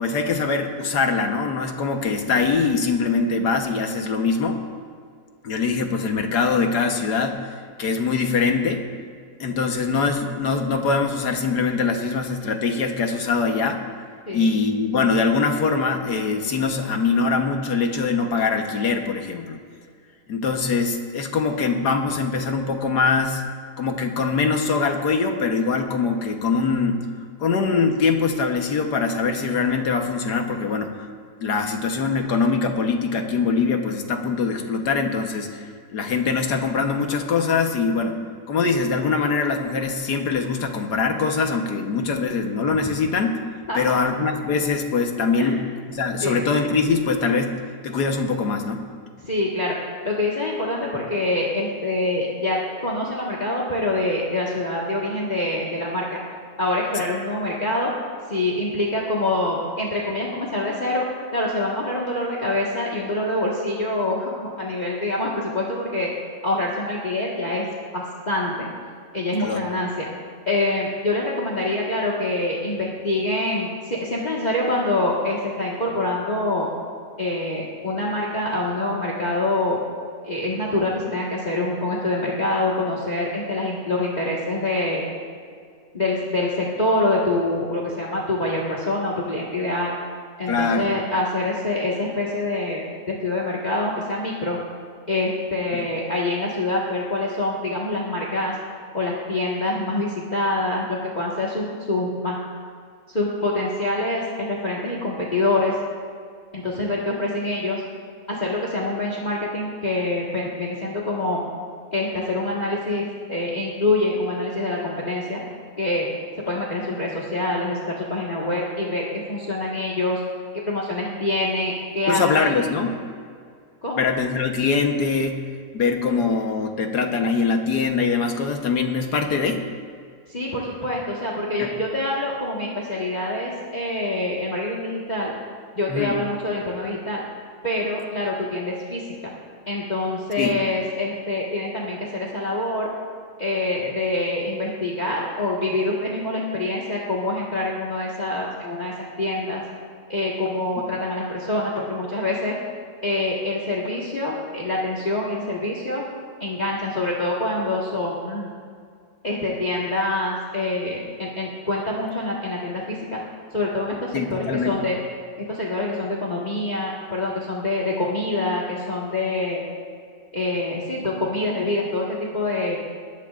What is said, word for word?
pues hay que saber usarla, ¿no? No es como que está ahí y simplemente vas y haces lo mismo. Yo le dije, pues el mercado de cada ciudad, que es muy diferente, entonces no, es, no, no podemos usar simplemente las mismas estrategias que has usado allá. Y bueno, de alguna forma eh, sí nos aminora mucho el hecho de no pagar alquiler, por ejemplo. Entonces es como que vamos a empezar un poco más, como que con menos soga al cuello, pero igual como que con un, con un tiempo establecido para saber si realmente va a funcionar, porque bueno, la situación económica política aquí en Bolivia pues está a punto de explotar, entonces la gente no está comprando muchas cosas y bueno, como dices, de alguna manera a las mujeres siempre les gusta comprar cosas, aunque muchas veces no lo necesitan, pero algunas veces pues también, o sea, sobre todo en crisis, pues tal vez te cuidas un poco más, ¿no? Sí, claro. Lo que dices es importante porque este, ya conocen los mercados, pero de, de la ciudad de origen de, de la marca. Ahora explorar un nuevo mercado sí implica como, entre comillas, comenzar de cero. Claro, se va a ahorrar un dolor de cabeza y un dolor de bolsillo a nivel, digamos, de presupuesto, porque ahorrarse un alquiler ya es bastante, ya es mucha ganancia. Eh, yo les recomendaría, claro, que investiguen, siempre es necesario cuando eh, se está incorporando Eh, una marca a un nuevo mercado, eh, es natural que se tenga que hacer un, un estudio de mercado, conocer entre las, los intereses de, del, del sector o de tu, lo que se llama tu buyer persona o tu cliente ideal. Entonces, claro, hacer ese, esa especie de, de estudio de mercado, aunque sea micro, este, allí en la ciudad, ver cuáles son, digamos, las marcas o las tiendas más visitadas, lo que puedan ser sus, sus, más, sus potenciales referentes y competidores. Entonces ver qué ofrecen ellos, hacer lo que se llama un benchmarking, que viene siendo como este, hacer un análisis, eh, incluye un análisis de la competencia, que se pueden meter en sus redes sociales, visitar su página web y ver qué funcionan ellos, qué promociones tienen, qué hacen. Hablarles, ¿no? ¿Cómo? Ver atención al cliente, ver cómo te tratan ahí en la tienda y demás cosas, ¿también es parte de...? Sí, por supuesto, o sea, porque yo, yo te hablo, como mi especialidad es eh, el marketing digital, yo te mm. hablo mucho del entorno digital, pero claro, tu tienda es física, entonces sí. este, tienen también que hacer esa labor eh, de investigar o vivir usted mismo la experiencia, cómo es entrar en, uno de esas, en una de esas tiendas, eh, cómo tratan a las personas, porque muchas veces eh, el servicio, la atención y el servicio enganchan, sobre todo cuando son este, tiendas, eh, en, en, cuentan mucho en la, en la tienda física, sobre todo en estos sectores sí, que son de estos sectores que son de economía, perdón, que son de, de comida, que son de, eh, sí, de comidas, bebidas, todo este tipo de,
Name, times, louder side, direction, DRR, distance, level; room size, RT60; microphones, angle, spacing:
voice 1, 0.0-4.6 5.4-7.4 7.8-8.9 9.4-13.8 14.3-19.6 20.3-23.4 23.8-27.1 27.4-31.0 31.4-35.6 35.9-38.2 38.5-43.4 43.7-45.6 45.9-47.6 47.8-48.9 69.4-69.6 90.5-90.9 95.7-95.8 122.1-123.0 124.0-125.4 125.7-129.7 131.6-131.7 135.9-136.2 140.4-140.6 150.9-151.0 164.1-164.8, left 4 dB, 80° left, 4 dB, 1.7 m, -23 dB
voice 2, 14.3-14.6 43.7-43.9 45.4-45.7 46.2-46.4 49.2-49.8 50.0-56.2 56.6-57.9 58.3-61.1 61.3-66.1 66.4-67.7 67.9-68.7 69.1-70.1 70.5-76.7 77.2-79.8 80.2-85.0 85.9-89.9 90.4-94.6 95.1-98.5 98.9-102.4 103.1-105.8 106.5-107.8 108.3-111.4 111.9-115.4 115.8-116.1 116.4-120.2 120.5-122.6 123.8-124.0 130.3-135.3 135.7-137.2 137.6-139.3 139.7-142.9 143.4-149.6 150.1-152.6 153.0-156.0 156.4-158.5 159.2-163.2 163.5-165.0 165.4-169.6 170.3-172.8, left 2 dB, 25° left, -4 dB, 1.7 m, -25 dB
21.0 x 17.5 x 2.5 m, 2.1 s
omnidirectional pair, 1.7 m